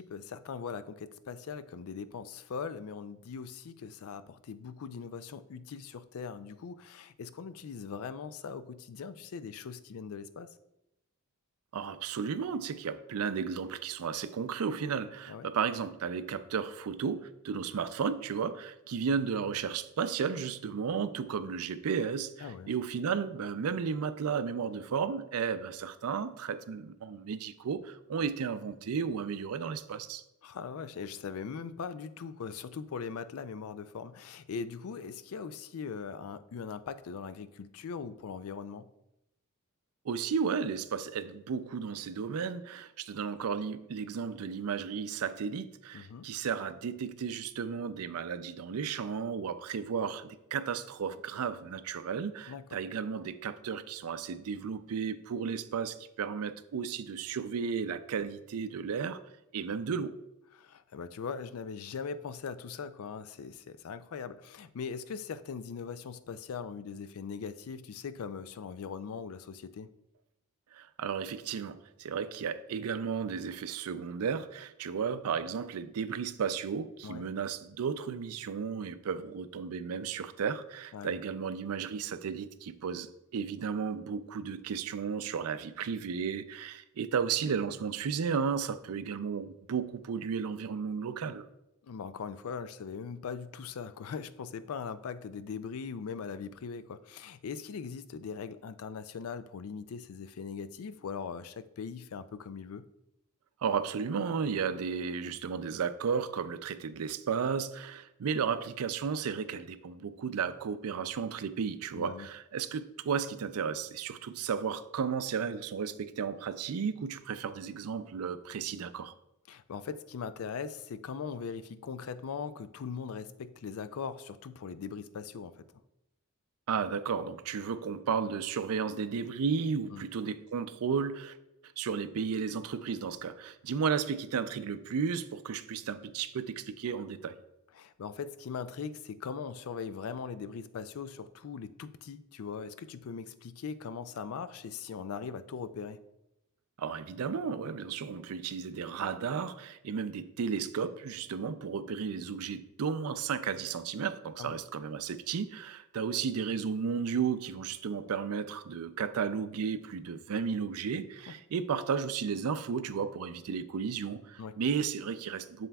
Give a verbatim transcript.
Heu, certains voient la conquête spatiale comme des dépenses folles, mais on dit aussi que ça a apporté beaucoup d'innovations utiles sur Terre. Du coup, est-ce qu'on utilise vraiment ça au quotidien, tu sais, des choses qui viennent de l'espace? Ah, absolument, tu sais qu'il y a plein d'exemples qui sont assez concrets au final. Ah ouais? Bah, par exemple, tu as les capteurs photo de nos smartphones, tu vois, qui viennent de la recherche spatiale justement, tout comme le G P S. Ah ouais. Et au final, bah, même les matelas à mémoire de forme, eh ben, certains traitements médicaux ont été inventés ou améliorés dans l'espace. Ah la vache, et je savais même pas du tout, quoi, surtout pour les matelas mémoire de forme. Et du coup, est-ce qu'il y a aussi, heu, un eu un impact dans l'agriculture ou pour l'environnement? Aussi, ouais, l'espace aide beaucoup dans ces domaines. Je te donne encore l'i- l'exemple de l'imagerie satellite Mmh. qui sert à détecter justement des maladies dans les champs ou à prévoir des catastrophes graves naturelles. Tu as D'accord. également des capteurs qui sont assez développés pour l'espace qui permettent aussi de surveiller la qualité de l'air et même de l'eau. Ah bah, tu vois, je n'avais jamais pensé à tout ça, quoi, hein, c'est c'est c'est incroyable. Mais est-ce que certaines innovations spatiales ont eu des effets négatifs, tu sais, comme, heu, sur l'environnement ou la société? Alors effectivement, c'est vrai qu'il y a également des effets secondaires. Tu vois, par exemple, les débris spatiaux qui Ouais. menacent d'autres missions et peuvent retomber même sur Terre. Ah Tu as oui. également l'imagerie satellite qui pose évidemment beaucoup de questions sur la vie privée. Et tu as aussi les lancements de fusées, hein, ça peut également beaucoup polluer l'environnement local. Bah, encore une fois, je savais même pas du tout ça, quoi. Je pensais pas à l'impact des débris ou même à la vie privée, quoi. Et est-ce qu'il existe des règles internationales pour limiter ces effets négatifs ou alors, heu, chaque pays fait un peu comme il veut? Alors absolument, hein, il y a des, justement des accords comme le traité de l'espace, mais leur application, c'est vrai qu'elle dépend beaucoup de la coopération entre les pays, tu Bah vois. oui. Est-ce que toi, ce qui t'intéresse, c'est surtout de savoir comment ces règles sont respectées en pratique ou tu préfères des exemples euh, précis d'accords? Bah, en fait, ce qui m'intéresse, c'est comment on vérifie concrètement que tout le monde respecte les accords, surtout pour les débris spatiaux, en fait. Ah d'accord, donc tu veux qu'on parle de surveillance des débris ou Mmh. plutôt des contrôles sur les pays et les entreprises dans ce cas? Dis-moi l'aspect qui t'intrigue le plus pour que je puisse un petit peu t'expliquer en détail. Bah, en fait, ce qui m'intrigue, c'est comment on surveille vraiment les débris spatiaux, surtout les tout petits, tu vois? Est-ce que tu peux m'expliquer comment ça marche et si on arrive à tout repérer? Alors évidemment, ouais, bien sûr, on peut utiliser des radars et même des télescopes justement pour repérer les objets d'au moins cinq à dix centimètres, donc Ah ça ouais. reste quand même assez petit. Tu as aussi des réseaux mondiaux qui vont justement permettre de cataloguer plus de vingt mille objets et partagent aussi les infos, tu vois, pour éviter les collisions. Ouais. Mais c'est vrai qu'il reste beaucoup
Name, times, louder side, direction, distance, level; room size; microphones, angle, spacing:
voice 1, 0.0-10.5 15.3-15.5 22.4-22.7 30.4-38.9 45.9-46.3 52.5-52.8 60.5-69.9 77.0-77.3 80.9-81.2 91.8-102.9 112.0-112.3 119.5-125.7 129.9-130.0 137.7-146.0 154.4-154.6 161.3-161.4 164.4-164.6, left 6 dB, 75° left, 0.4 m, -40 dB
voice 2, 11.7-30.2 40.0-59.2 59.5-60.2 70.7-91.4 103.6-119.1 126.7-131.4 131.8-137.4 146.8-165.7, right 6 dB, 85° right, 0.4 m, -34 dB
7.4 x 6.8 x 2.3 m
head